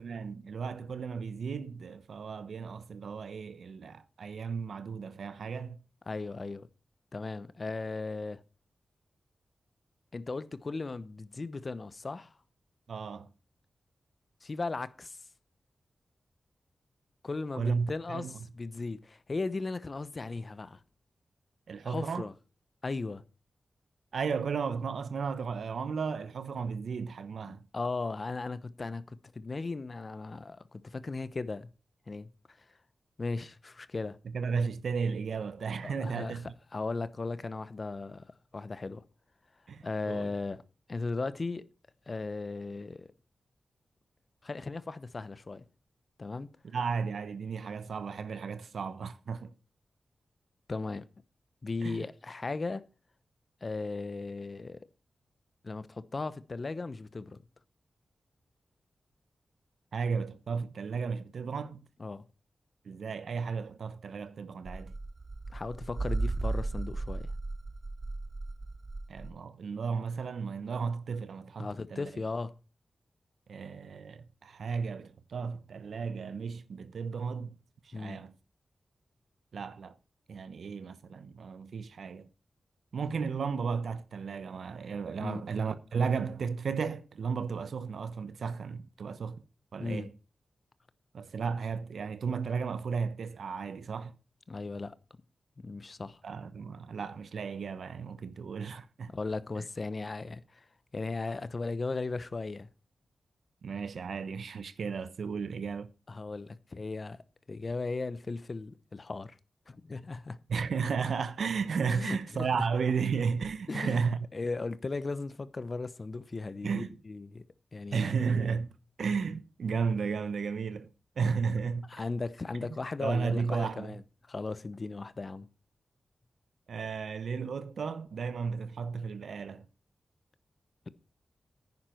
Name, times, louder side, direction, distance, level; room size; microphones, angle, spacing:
voice 1, 0.0-5.8 12.9-13.3 17.5-18.4 21.7-22.3 24.1-27.7 34.3-36.5 39.7-40.3 46.6-49.5 51.8-52.1 59.9-61.8 62.8-64.9 69.1-72.1 73.5-77.6 77.8-78.3 79.5-79.9 80.3-82.3 82.9-89.4 89.7-90.1 91.1-94.2 96.2-99.1 103.6-105.9 110.5-114.3 116.6-117.0 117.9-120.9 121.2-122.0 123.0-124.0 126.7-129.7, right 5 dB, 80° right, 0.9 m, -34 dB
voice 2, 6.1-6.7 7.1-8.4 10.1-12.3 14.4-15.2 17.2-18.3 18.5-20.8 21.8-22.3 22.8-23.2 27.5-31.7 32.1-32.6 33.2-34.2 35.8-36.4 36.7-39.0 39.8-40.6 40.9-41.6 42.1-43.1 44.4-45.6 46.2-46.5 50.7-51.1 51.6-52.8 53.6-54.8 55.6-57.4 62.0-62.3 65.5-67.3 71.6-72.6 77.9-78.2 85.2-85.4 89.8-90.1 94.5-94.9 95.6-96.2 99.1-100.6 100.9-102.7 106.1-107.2 107.5-109.3 109.7-110.4 111.9-112.6 113.7-114.0 114.3-117.4 117.7-118.1 121.9-124.0 124.3-125.5, left 3 dB, 50° left, 0.9 m, -37 dB
sound 1, 64.7-69.3, right 2 dB, 45° right, 1.2 m, -35 dB
10.5 x 9.6 x 4.4 m
cardioid pair, 50°, 0 cm